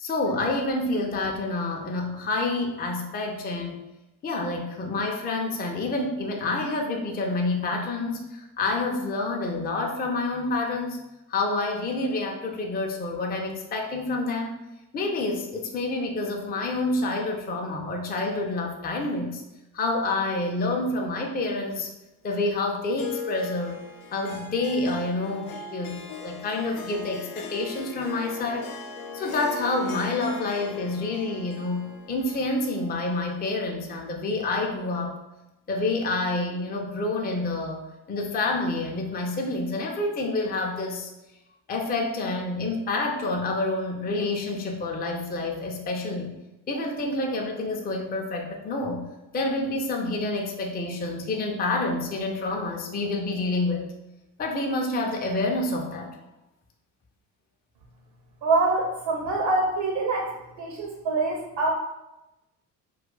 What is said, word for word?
So I even feel that in a in a high aspect, and yeah, like my friends and even even I have repeated many patterns. I have learned a lot from my own patterns, how I really react to triggers or what I'm expecting from them. Maybe it's, it's maybe because of my own childhood trauma or childhood love dynamics, how I learned from my parents, the way how they express or how they, uh, you know, give, like kind of give the expectations from my side. So that's how my love life is really, you know, influencing by my parents and the way I grew up, the way I, you know, grown in the in the family and with my siblings, and everything will have this effect and impact on our own relationship or life life especially. We will think like everything is going perfect, but no, there will be some hidden expectations, hidden patterns, hidden traumas we will be dealing with. But we must have the awareness of that. Well, somewhere I feel in expectations plays a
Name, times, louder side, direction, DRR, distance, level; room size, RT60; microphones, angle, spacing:
voice 1, 0.0-3.8 4.2-11.0 11.3-14.5 14.9-19.4 19.7-21.9 22.2-23.8 24.1-28.7 29.1-35.2 35.7-41.1 41.7-46.3 46.7-49.1 49.3-53.8 54.4-56.1, left 2 dB, 20° left, 1 dB, 0.5 m, -28 dB
Harp, 23.0-33.6, left 4 dB, 75° left, 0.6 m, -40 dB
voice 2, 58.4-60.3 60.6-61.7, right 3 dB, 55° right, 1 dB, 0.7 m, -25 dB
2.4 x 2.3 x 3.8 m, 0.97 s
hypercardioid pair, 45°, 48 cm